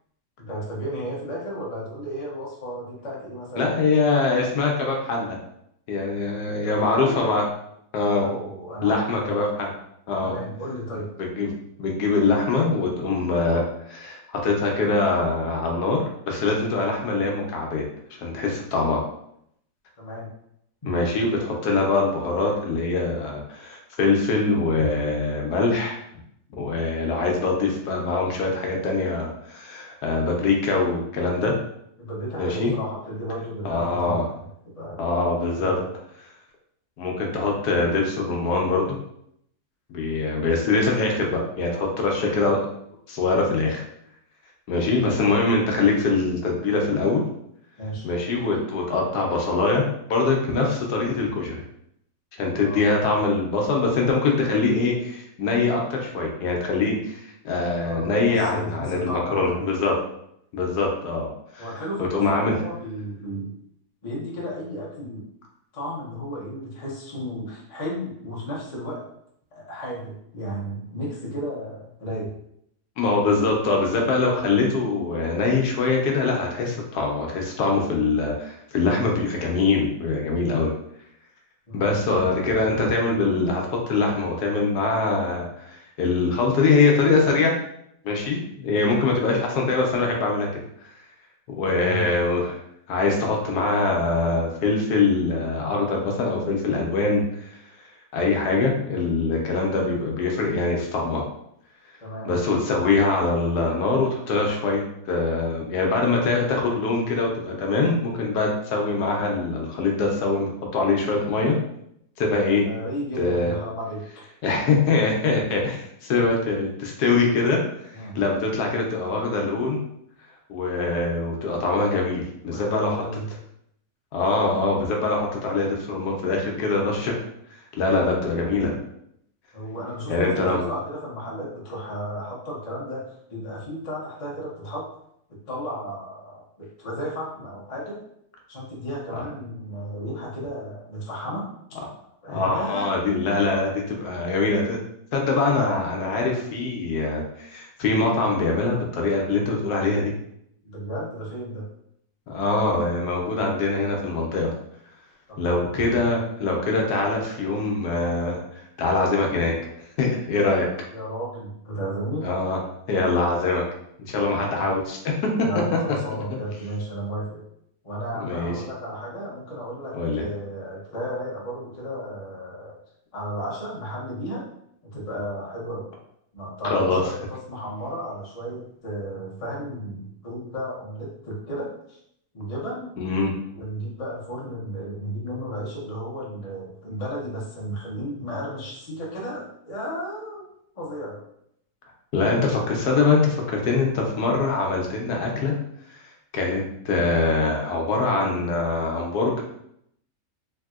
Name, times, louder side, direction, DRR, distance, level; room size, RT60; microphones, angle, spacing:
voice 1, 0.4-3.7 6.6-7.5 8.1-9.3 10.2-11.1 20.0-20.3 20.8-20.9 32.0-34.5 34.7-35.1 35.5-35.9 47.8-48.0 52.6-52.9 57.8-59.4 61.6-63.5 64.0-65.3 65.7-69.0 69.5-72.3 78.8-79.0 81.7-82.0 91.7-92.1 102.0-102.3 112.6-114.0 117.9-118.2 122.5-123.3 129.5-133.0 133.3-134.9 135.3-138.0 138.5-141.5 142.2-142.9 150.6-151.7 155.3-155.7 160.9-162.3 164.3-164.7 165.4-167.4 167.8-172.8 173.1-174.5 174.9-175.9 176.3-182.0 182.3-182.9 183.5-190.5 190.8-191.2, equal, 35° left, -5 dB, 0.6 m, -33 dB
voice 2, 3.6-5.4 5.9-7.4 7.9-8.3 8.8-9.7 10.1-10.3 11.2-11.5 11.8-17.8 18.1-19.0 20.8-26.0 26.5-31.5 32.4-32.7 33.6-34.3 35.0-35.8 37.0-39.0 39.9-42.7 43.1-43.8 44.7-47.2 48.0-49.8 50.1-51.6 52.4-59.9 60.5-61.3 61.5-61.7 62.0-62.5 73.0-80.7 81.7-87.5 88.0-90.6 91.6-92.6 92.9-97.5 98.1-101.2 102.2-111.6 112.2-112.6 113.2-113.5 114.4-117.6 118.0-119.8 120.5-123.0 124.1-127.1 127.8-128.8 130.1-130.6 139.2-139.3 142.3-144.8 145.1-150.1 152.3-154.5 155.4-158.4 158.8-159.5 160.0-160.7 162.2-162.6 162.9-163.6 164.0-165.3 168.1-168.5 169.9-170.2 176.6-177.0 183.0-183.3 192.1-195.5 195.9-196.0 196.3-199.4, left 3 dB, 75° left, 0 dB, 1.1 m, -23 dB
3.4 x 2.7 x 2.3 m, 0.73 s
omnidirectional pair, 1.7 m